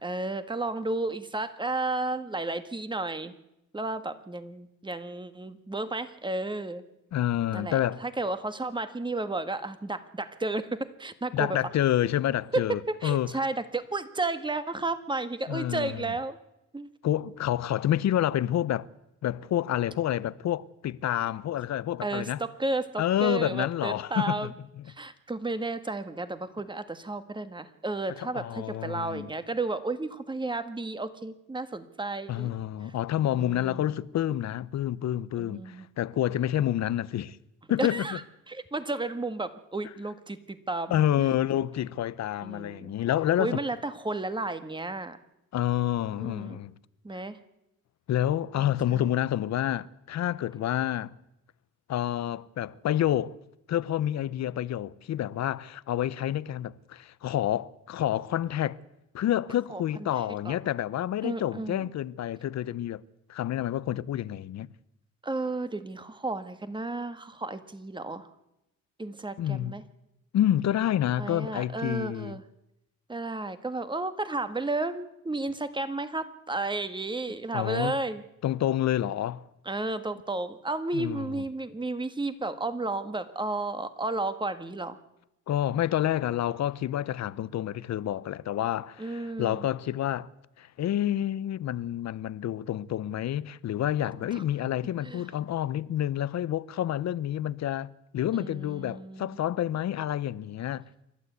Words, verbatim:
เออก็ลองดูอีกสักเออหลายๆทีหน่อยแล้วว่าแบบยังยังเวิร์กไหมเออเออนั่นแหละแต่แบบถ้าเกิดว่าเขาชอบมาที่นี่บ่อยๆก็อ่ะดักดักเจอน่ากลัวไปปะ ดักดักเจอใช่ไหมดักเจอเออ ใช่ดักเจออุ้ยเจออีกแล้วครับมาอีกทีก็เอุ้ยเจออีกแล้ออวกูเขาเขาจะไม่คิดว่าเราเป็นพวกแบบแบบพวกอะไรพวกอะไรแบบพวกติดตามพวกอะไรก็อะไรพวกเออแบบอะไรนะสต็อกเกอร์สเออต็อกเกอร์แบบนั้นเหรอ แบบเดินตามก็ไม่แน่ใจเหมือนกันแต่บางคนก็อาจจะชอบก็ได้นะเออ เขาชอบอ๋อถ้าแบบถ้าเกิดเป็นเราอย่างเงี้ยก็ดูแบบโอ้ยมีความพยายามดีโอเคน่าสนใจเอออ๋อถ้ามองมุมนั้นเราก็รู้สึกปลื้มนะปลื้มปลื้มปลื้มอืม แต่กลัวจะไม่ใช่มุมนั้นนะสิ มันจะเป็นมุมแบบอุ๊ยโรคจิตติดตามเออโรคจิตคอยตามอืมอะไรอย่างนี้แล้วแล้วแล้วสมอุ๊ยมันแล้วแต่คนแล้วล่ะอย่างเงี้ยเอออืมอืมอืม ไหมแล้วอ่าสมมุติสมมุตินะสมมุติว่าถ้าเกิดว่าเอ่อแบบประโยคเธอพอมีไอเดียประโยคที่แบบว่าเอาไว้ใช้ในการแบบขอขอคอนแทคเพื่อเพื่อขอคอนคุยต่อแทคเหรออย่างเงี้ยแต่แบบว่าไม่ได้โจ่งอืมอืม แจ้งเกินไปเธอเธอจะมีแบบคำแนะนำไหมว่าควรจะพูดยังไงอย่างเงี้ยเออเดี๋ยวนี้เขาขออะไรกันนะเขาขอไอจีเหรออินสตาอืมแกรมไหมอืมก็ได้นะไหมก็ไออ่ะเอจีอก็ได้ก็แบบเออก็ถามไปเลยมีอินสตาแกรมไหมครับอะไรอย่างงี้อ๋อถามไปเลยตรงๆเลยเหรอเออตรงๆเอ้ามีอืม มีมีมีวิธีแบบอ้อมล้อมแบบอ้ออ้อล้อกว่านี้เหรอก็ไม่ตอนแรกอะเราก็คิดว่าจะถามตรงๆแบบที่เธอบอกกันแหละแต่ว่าอืเราก็คิมดว่าเอ๊ะมันมันมันดูตรงๆไหมหรือว่าอยากแบบเอ้ยมีอะไรที่มันพูดอ้อมๆนิดนึงแล้วค่อยวกเข้ามาเรื่องนี้มันจะหรือว่าอืมันจะดูแบบซับซ้อนมไปไหมอะไรอย่างเงี้ย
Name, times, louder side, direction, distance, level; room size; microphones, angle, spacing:
voice 1, 0.0-3.3 3.7-6.8 7.5-11.6 12.5-16.4 16.7-16.9 22.0-24.5 24.9-32.6 33.3-33.9 35.4-35.9 37.8-38.2 38.5-41.3 42.4-42.9 43.4-45.2 46.2-46.6 47.0-47.4 48.6-49.1 59.7-59.8 60.5-60.6 61.2-61.9 65.2-68.3 69.0-69.8 71.2-72.4 73.1-78.2 79.7-85.0 89.0-89.7 94.3-94.4 95.0-95.2 98.3-99.4, right 2 dB, 15° right, 1.6 m, -33 dB
voice 2, 7.1-8.0 11.3-13.3 15.5-16.0 17.0-18.9 19.2-22.4 23.0-24.5 28.2-29.3 32.3-37.4 37.7-38.1 40.9-43.6 45.5-46.7 48.1-51.1 51.9-53.4 53.7-58.8 59.1-63.0 63.3-64.7 69.4-69.8 70.3-72.4 77.5-78.0 78.4-79.4 80.9-81.3 85.5-90.3 90.6-100.8, left 12 dB, 65° left, 0.8 m, -28 dB
28.0 x 12.5 x 8.2 m
cardioid pair, 90°, 30 cm